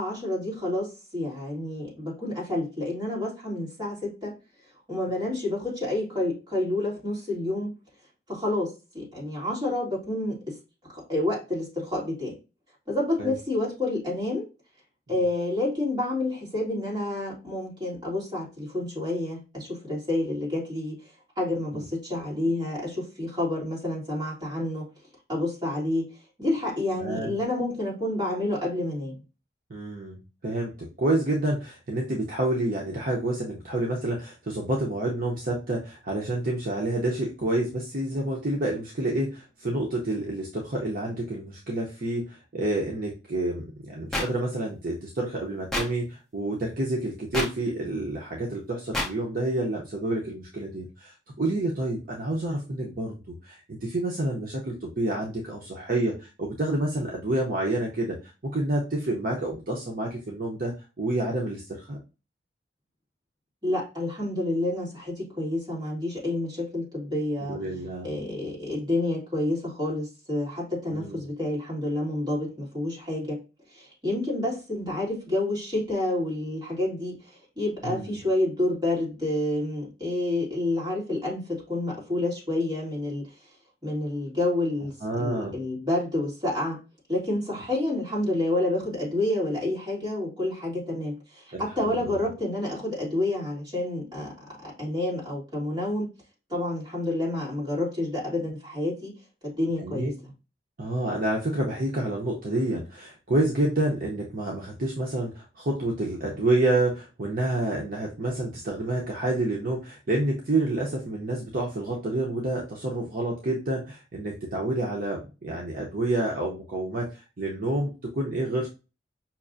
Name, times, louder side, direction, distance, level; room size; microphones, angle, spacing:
voice 1, 0.0-4.4 4.9-7.7 8.3-10.6 10.9-12.4 12.9-14.5 15.1-21.0 21.4-24.9 25.3-26.1 26.4-29.2 63.6-67.6 68.0-73.4 73.7-83.3 83.8-86.8 87.1-94.3 94.6-96.1 96.5-99.1 99.4-100.1, left 1 dB, 25° right, 1.9 m, -29 dB
voice 2, 27.0-27.3 29.7-30.7 31.0-58.2 58.4-62.0 67.4-68.1 70.9-71.2 77.8-78.2 85.0-85.5 91.5-92.2 99.8-100.1 100.8-118.7, right 1 dB, 50° right, 0.7 m, -28 dB
sound 1, 44.1-44.3 45.7-45.9 47.3-47.5 48.9-49.1, left 1 dB, ahead, 0.8 m, -27 dB
5.7 x 2.4 x 2.5 m
head